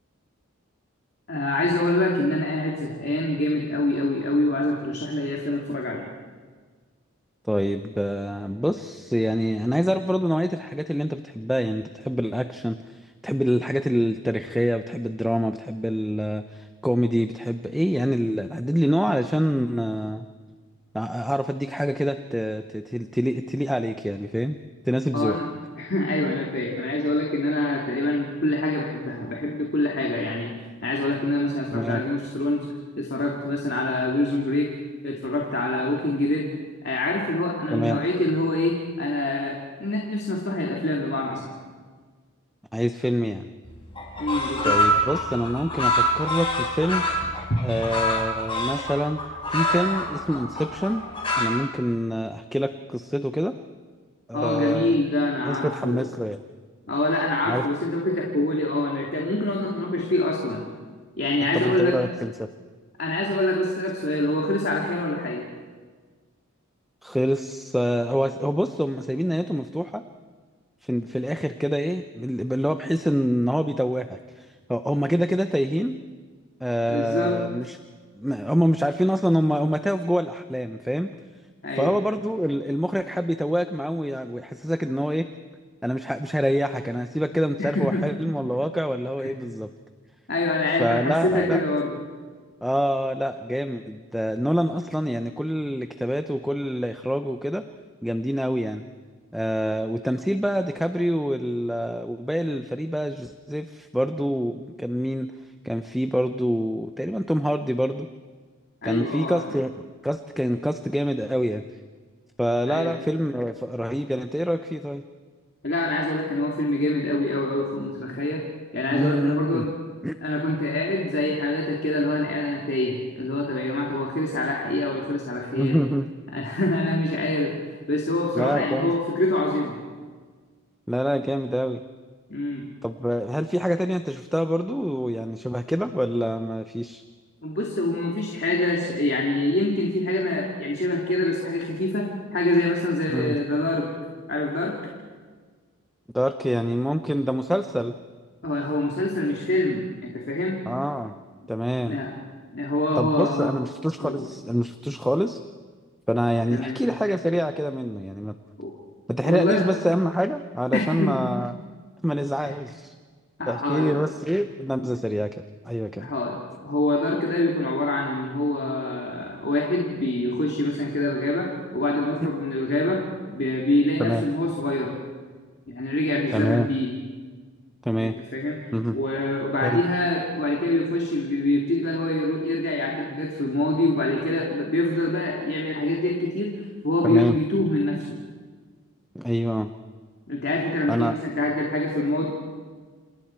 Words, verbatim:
آه عايز اقول لك ان انا قاعد زهقان جامد قوي قوي قوي، وعايزك ترشح لي اي فيلم اتفرج عليه. طيب آه، بص يعني انا عايز اعرف برضه نوعية الحاجات اللي انت بتحبها. يعني انت بتحب الاكشن، بتحب الحاجات التاريخية، بتحب الدراما، بتحب الكوميدي، بتحب ايه؟ يعني ال- حدد لي نوع علشان آه، اعرف اديك حاجة كده ت- ت- ت- تليق تليق عليك، يعني فاهم، تناسب اه ذوقك. انا ايوه انا فاهم. انا عايز اقول لك ان انا تقريبا كل حاجه بحبها، بحب كل حاجه يعني. انا عايز اقول لك ان انا مثلا اتفرجت على جيم تمام. اوف ثرونز، اتفرجت مثلا على بريزون بريك، اتفرجت على ووكينج ديد. عارف اللي هو انا من تمام. نوعيتي اللي هو ايه، انا ن- نفسي نفتح الافلام بمعنى اصح. عايز فيلم يعني؟ امم بالظبط. طيب بص، انا ممكن افكر لك في فيلم. آه مثلا في فيلم اسمه انسبشن. انا ممكن آه، احكي لك قصته كده. اه آه جميل، ده انا بس عارفه. تتحمس له يعني. اه لا انا عارفه، عارف. بس انت ممكن تحكيه لي. اه انا ممكن اقعد نتناقش فيه اصلا. يعني عايز طب انت اقول ايه رايك لك، في انسبشن؟ انا عايز اقول لك بس اسالك سؤال، هو خلص على خير ولا حقيقي؟ خلص. آه هو هو بص، هم سايبين نهايته مفتوحه في في الاخر كده، ايه اللي هو بحيث ان هو بيتوهك. هم كده كده تايهين. آه بالظبط. مش م- هم مش عارفين اصلا، هم هم تاهوا في جوه الاحلام، فاهم؟ فهو ايوه برضو ال- المخرج حب يتوهك معاه ويع- ويحسسك ان هو ايه. انا مش ه- مش هريحك، انا هسيبك كده مش عارف هو حلم ولا واقع ولا هو ايه بالظبط. ايوه انا عارف، انا فلا حسيتها لا. كده برضه. اه لا جامد ده نولان اصلا، يعني كل كتاباته وكل اخراجه وكده جامدين قوي يعني. آه والتمثيل بقى ديكابريو وال- وباقي الفريق بقى، جوزيف برضو كان مين؟ كان في برضو تقريبا توم هاردي برضو. كان ايوه في اه. كاست كاست كان كاست جامد قوي يعني. فلا لا، ايوه فيلم رهيب يعني. انت ايه رايك فيه طيب؟ لا انا عايز اقول لك ان هو فيلم جامد قوي قوي قوي فوق ما تتخيل. يعني عايز اقول لك انا برضو، امم انا كنت قاعد زي حالاتك كده، اللي هو انا قاعد انا تايه، اللي هو طب يا جماعه هو خلص على حقيقه ولا خلص على خيال؟ انا مش عارف. بس هو بصراحه لا يعني جامد. هو فكرته عظيمه. لا لا جامد قوي. امم طب هل في حاجة تانية انت شفتها برضو يعني شبه كده ولا ما فيش؟ بص هو مفيش حاجة ش... يعني يمكن في حاجة أنا يعني شبه كده، بس حاجة خفيفة، حاجة زي مثلا زي مم. ذا دارك. عارف دارك؟ دارك يعني ممكن ده مسلسل. هو هو مسلسل مش فيلم، أنت فاهم؟ اه تمام. لا هو طب هو بص، انا هو مش شفتوش قول. خالص، انا مش شفتوش خالص. فانا يعني احكي تمام. لي حاجة سريعة كده منه يعني، ما ما تحرقليش والله بس اهم حاجة علشان ما ما نزعلش. احكي لي حاضر. بس ايه نبذة سريعة كده، ايوه كده. حاضر. هو دارك ده بيكون عبارة عن إن هو واحد بيخش مثلا كده الغابة، وبعد ما يخرج من الغابة بي- بيلاقي نفسه تمام. إن هو صغير، يعني رجع بالزمن تمام. بيه. تمام. انت فاهم. مهم. حلو. وبعديها وبعد كده بيخش بي- بيبتدي بقى هو يرو- يرجع يعدل حاجات في الماضي، وبعد كده ب- بيفضل بقى يعمل الحاجات ديت كتير، فهو بي- تمام. بيتوه من نفسه. ايوه. انت عارف انت لما تيجي انا مثلا تعدل حاجه في الماضي.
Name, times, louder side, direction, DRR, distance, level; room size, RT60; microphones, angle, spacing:
voice 1, 1.3-6.1 25.1-25.5 25.8-30.5 30.8-32.7 33.0-34.8 35.0-36.5 36.8-41.5 44.2-44.9 54.3-56.1 56.9-60.6 61.2-62.0 63.0-65.5 76.9-77.4 81.6-82.0 87.6-88.0 89.2-89.3 90.3-92.0 108.8-109.5 112.7-112.9 115.6-119.7 120.2-125.8 126.3-127.6 127.9-129.8 132.3-132.7 137.4-143.9 144.3-144.8 148.4-150.6 151.9-152.1 152.5-153.6 154.0-154.3 156.5-156.8 158.6-158.7 159.2-159.7 160.7-161.2 162.4-162.5 163.4-164.0 164.8-164.9 166.0-166.4 166.6-175.0 175.7-177.0 178.0-188.2 190.3-192.3, left 1 dB, 50° left, -1 dB, 2.4 m, -25 dB
voice 2, 7.4-20.2 20.9-24.6 24.8-25.4 31.7-32.0 37.7-38.0 42.7-43.5 44.6-47.0 47.6-49.2 49.5-51.0 51.4-53.6 54.3-55.0 55.4-56.4 57.5-57.7 61.5-62.5 67.0-70.0 70.8-76.0 76.6-77.8 78.2-81.1 81.8-85.3 85.8-89.7 90.8-91.6 92.6-97.6 98.0-98.8 99.3-105.3 105.6-108.1 108.8-111.6 112.4-115.0 118.9-119.6 120.0-120.1 125.6-126.1 128.3-128.9 130.9-131.8 132.8-137.0 143.1-143.3 146.1-148.0 150.7-151.1 151.5-152.0 153.0-155.4 156.1-158.3 159.1-161.5 162.0-162.9 163.5-165.4 165.6-166.1 174.0-174.2 176.3-176.7 177.9-178.2 178.7-179.0 179.6-179.7 187.0-187.4 189.1-189.7 190.9-191.1, equal, ahead, 7 dB, 0.6 m, -26 dB
sound 1, 43.7-43.8 44.0-51.4, equal, 25° left, 4.7 m, -25 dB
29.0 x 27.5 x 4.5 m, 1.5 s
head